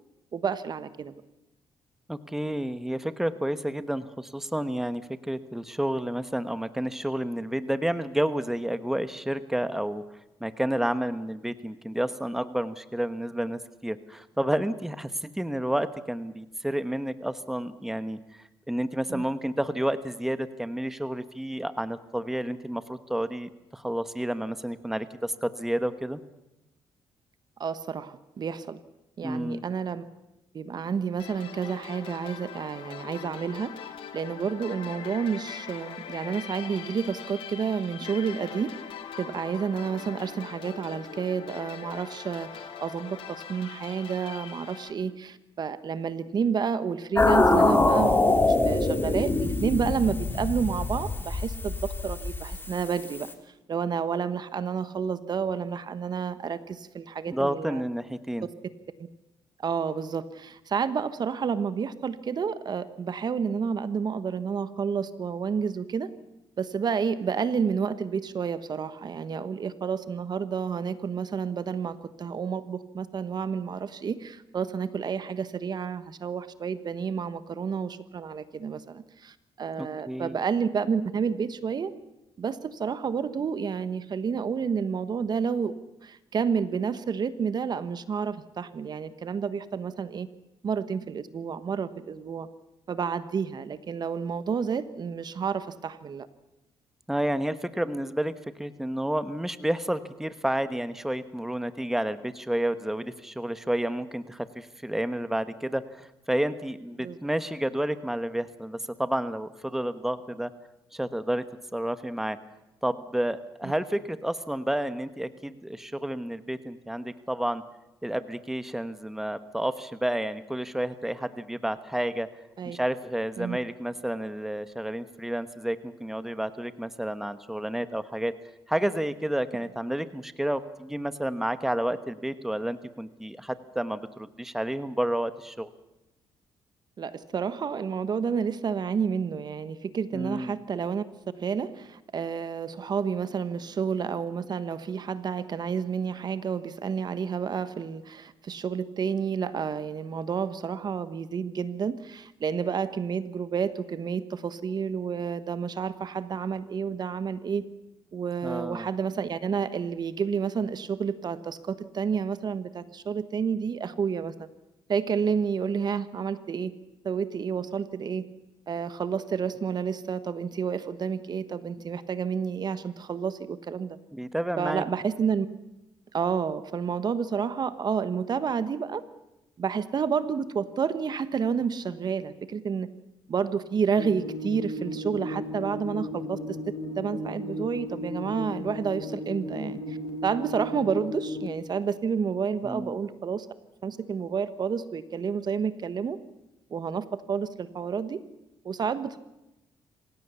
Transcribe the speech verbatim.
وباقفل على كده بقى. أوكي، هي فكرة كويسة جدًا، خصوصًا يعني فكرة الشغل مثلًا أو مكان الشغل من البيت ده بيعمل جو زي أجواء الشركة أو مكان العمل من البيت، يمكن دي أصلًا أكبر مشكلة بالنسبة لناس كتير. طب هل أنتِ حسيتِ إن الوقت كان بيتسرق منِّك أصلًا، يعني إن أنتِ مثلًا إمم. ممكن تاخدي وقت زيادة تكمّلي شغل فيه عن الطبيعي اللي أنتِ المفروض تقعدي تخلّصيه لمّا مثلًا يكون عليكِ تاسكات زيادة وكده؟ آه الصراحة بيحصل، يعني إمم، أنا لمّا بيبقى عندي مثلًا كذا حاجة عايزة آآ يعني عايزة أعملها، لإن برضه الموضوع مش يعني أنا ساعات بييجي لي تاسكات كده من شغلي القديم، تبقى عايزة إن أنا مثلًا أرسم حاجات على الكاد آآ ما أعرفش أضبّط تصميم حاجة، ما أعرفش إيه، فلمّا الاتنين بقى والfreelance اللي أنا بقى ش آآ شغّالاه، الاتنين بقى لمّا بيتقابلوا مع بعض باحس بضغط رهيب، باحس إن أنا باجري بقى، اللي هو أنا ولا ملاحقة إن أنا أخلّص ده ولا ملاحقة إن أنا أركّز في الحاجات ضغط من ال الناحيتين. الtask التاني. آه بالضبط. ساعات بقى بصراحة لمّا بيحصل كده آآ باحاول إن أنا على قد ما أقدر إن أنا أخلّص و وأنجز وكده، بس بقى إيه، باقلِّل من وقت البيت شوية بصراحة، يعني أقول إيه خلاص النهارده هناكل مثلًا بدل ما كنت هاقوم أطبخ مثلًا وأعمل ما أعرفش إيه، خلاص هناكل أي حاجة سريعة، هاشوّح شوية بانيه مع مكرونة وشكرًا على كده مثلًا. آآ أوكي. فباقلِّل بقى من مهام البيت شوية، بس بصراحة برضه يعني خلّيني أقول إن الموضوع ده لو كمّل بنفس الريتم ده لأ، مش هاعرف أستحمل، يعني الكلام ده بيحصل مثلًا إيه، مرّتين في الأسبوع، مرّة في الأسبوع، فباعدّيها، لكن لو الموضوع زاد مش هاعرف أستحمل لأ. آه، يعني هي الفكرة بالنسبة لِك فكرة إن هو مش بيحصل كتير فعادي يعني شوية مرونة تيجي على البيت شوية وتزوّدي في الشغل شوية، ممكن تخفّفي في الأيام اللي بعد كده، فهي أنتِ بالضبط. بتماشي جدولِك مع اللي بيحصل، بس طبعًا لو فضل الضغط ده مش هتقدري تتصرّفي معاه. طب إمم. هل فكرة أصلًا بقى إن أنتِ أكيد الشغل من البيت أنتِ عندِك طبعًا الapplications ما بتقفش بقى، يعني كل شوية هتلاقي حد بيبعت حاجة، مش أيوه. عارف إمم. زمايلِك مثلًا اللي شغالين freelance زيِّك ممكن يقعدوا يبعتوا لِك مثلًا عن شغلانات أو حاجات، حاجة زي كده كانت عاملة لِك مشكلة وبتيجي مثلًا معاكِ على وقت البيت والّا أنتِ كنتِ حتى ما بترديش عليهم برّه وقت الشغل؟ لأ، الصراحة الموضوع ده أنا لسه باعاني منه، يعني فكرة إن أنا إمم، حتى لو أنا مش شغالة آآ، صحابي مثلًا من الشغل أو مثلًا لو في حد ع كان عايز منّي حاجة وبيسألني عليها بقى في ال في الشغل التاني، لأ، يعني الموضوع بصراحة بيزيد جدًا، لإن بقى كمية جروبات وكمية تفاصيل وده مش عارفة حد عمل إيه وده عمل إيه، و آه، وحد مثلًا يعني أنا اللي بيجيب لي مثلًا الشغل بتاع التاسكات التانية مثلًا بتاعة الشغل التاني دي أخويا مثلًا، فيكلمني يقول لي: "ها عملتِ إيه؟" سويتِ إيه، وصلتِ لإيه، آآ خلّصتِ الرسم والّا لسه، طب أنتِ واقف قدّامِك إيه، طب أنتِ محتاجة منّي إيه عشان تخلّصي والكلام ده. بيتابع فلأ معاكِ. باحس إن الم آه، فالموضوع بصراحة آه، المتابعة دي بقى باحسّها برضه بتوتّرني حتى لو أنا مش شغّالة، فكرة إن برضه في رغي كتير في الشغل حتى بعد ما أنا خلّصت الست، تمن ساعات بتوعي، طب يا جماعة الواحد هيفصل إمتى يعني؟ ساعات بصراحة ما باردّش، يعني ساعات باسيب الموبايل بقى إمم. وباقول خلاص أنا مش هامسك الموبايل خالص ويتكلّموا زي ما يتكلّموا، وهانفّض خالص للحوارات دي، وساعات بت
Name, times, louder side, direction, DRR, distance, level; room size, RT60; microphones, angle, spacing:
voice 1, 0.3-1.1 19.1-19.2 27.6-28.8 29.2-30.0 30.5-33.7 34.1-38.7 39.2-53.3 53.7-57.8 59.6-66.1 66.6-81.9 82.4-90.3 90.6-92.5 92.9-96.3 107.0-107.2 113.6-113.7 122.6-122.8 123.4-123.6 137.0-157.6 158.1-164.5 164.9-166.7 167.0-168.2 168.7-174.0 174.6-175.5 176.1-179.0 179.6-182.9 183.3-186.4 187.0-190.0 190.2-193.5 193.8-196.2 196.7-198.2 198.6-199.2, right 6 dB, 50° right, 13 dB, 1.3 m, -30 dB
voice 2, 2.1-10.0 10.4-18.2 18.7-26.2 29.2-29.6 57.3-58.5 79.8-80.4 97.1-98.3 98.6-110.5 110.9-111.4 111.7-112.4 112.8-117.6 118.0-122.3 122.6-128.3 128.7-135.7 140.1-140.6 158.4-158.9 174.1-174.8 192.6-193.0, right 1 dB, 5° right, 12 dB, 1.2 m, -30 dB
sound 1, 31.2-44.9, left 8 dB, 75° left, 2.4 m, -42 dB
sound 2, 47.2-53.3, left 2 dB, 20° left, 3.1 m, -24 dB
sound 3, 184.0-191.5, left 1 dB, 90° left, 2.8 m, -35 dB
26.5 x 16.5 x 7.1 m, 0.96 s
cardioid pair, 85°, 9 cm